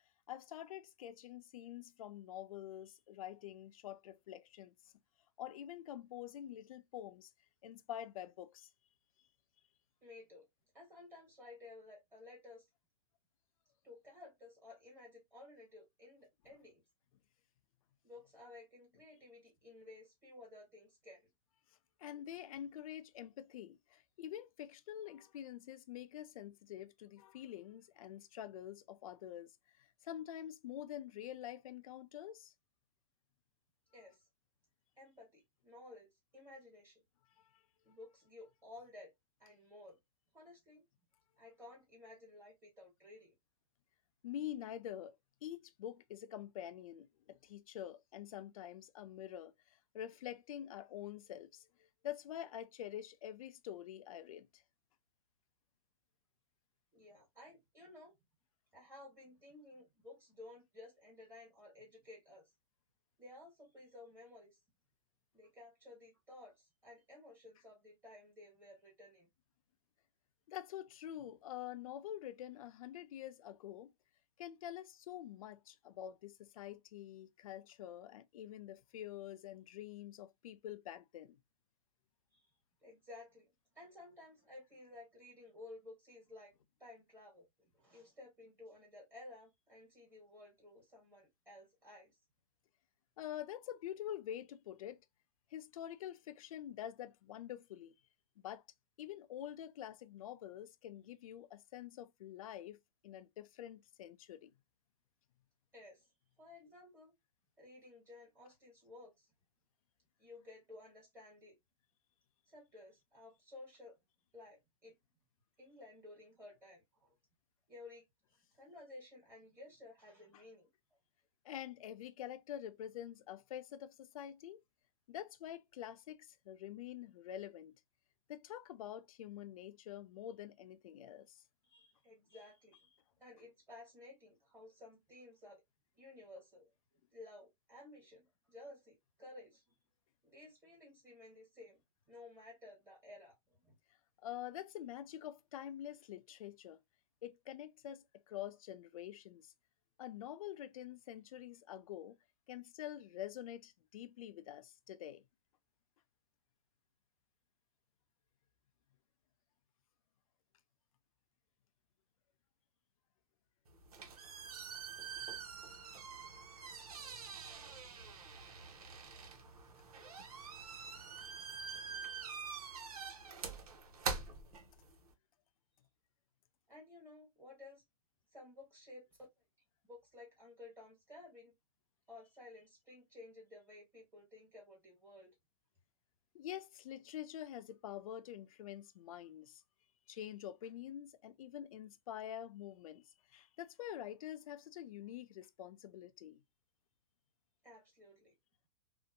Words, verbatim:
I've started sketching scenes from novels, writing short reflections, or even composing little poems inspired by books. Me too. I sometimes write a le- a letters to characters or imagine alternative end- endings. Books awaken creativity in ways few other things can. And they encourage empathy. Even fictional experiences make us sensitive to the feelings and struggles of others, sometimes more than real life encounters. Yes, empathy, knowledge, imagination. Books give all that and more. Honestly, I can't imagine life without reading. Me neither. Each book is a companion, a teacher, and sometimes a mirror, reflecting our own selves. That's why I cherish every story I read. Yeah, I you know, I have been thinking books don't just entertain or educate us. They also preserve memories. They capture the thoughts and emotions of the time they were written in. That's so true. A novel written a hundred years ago can tell us so much about the society, culture, and even the fears and dreams of people back then. Exactly. And sometimes I feel like reading old books is like time travel. You step into another era and see the world through someone else's eyes. Uh, that's a beautiful way to put it. Historical fiction does that wonderfully, but even older classic novels can give you a sense of life in a different century. Yes. For example, reading Jane Austen's works, you get to understand the chapters of social life in England during her time. Every conversation and gesture has a meaning. And every character represents a facet of society. That's why classics remain relevant. They talk about human nature more than anything else. Exactly. And it's fascinating how some themes are universal. Love, ambition, jealousy, courage. These feelings remain the same, no matter the era. Uh, that's the magic of timeless literature. It connects us across generations. A novel written centuries ago can still resonate deeply with us today. And you know what else? Some books shape society. Books like Uncle Tom's Cabin or Silent Spring changed the way people think about the world. Yes, literature has the power to influence minds, change opinions, and even inspire movements. That's why writers have such a unique responsibility. Absolutely.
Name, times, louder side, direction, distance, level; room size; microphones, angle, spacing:
voice 1, 0.3-4.7 5.4-7.3 7.6-8.7 22.0-29.5 29.8-32.5 44.2-45.2 45.4-54.6 70.5-73.9 74.4-81.4 93.2-95.0 95.5-97.9 98.4-98.6 99.0-104.5 121.4-124.6 125.1-127.7 128.3-131.4 144.2-146.8 147.2-149.5 150.0-152.2 152.5-155.2 186.3-189.6 190.1-196.4, left 11 dB, 70° left, 0.4 m, -47 dB
voice 2, 10.0-10.5 10.7-12.7 13.8-16.8 18.0-21.3 33.9-34.3 35.0-37.0 37.8-39.1 39.4-40.0 40.3-40.8 41.4-43.3 56.9-58.1 58.7-62.4 63.2-64.6 65.3-69.3 82.3-82.5 82.8-83.5 83.7-86.5 86.8-92.2 105.7-106.1 106.4-107.1 107.6-109.3 110.2-111.6 112.5-114.0 114.3-114.9 115.6-117.1 117.7-118.0 118.3-120.7 131.6-135.6 135.9-136.7 137.1-139.7 140.2-141.8 142.1-143.7 176.7-177.8 178.3-179.1 179.8-181.5 182.1-185.3 197.6-198.3, left 2 dB, 15° right, 1.4 m, -56 dB
sound 1, 163.7-175.1, right 5 dB, 85° right, 0.7 m, -46 dB
2.7 x 2.1 x 2.4 m
hypercardioid pair, 145°, 19 cm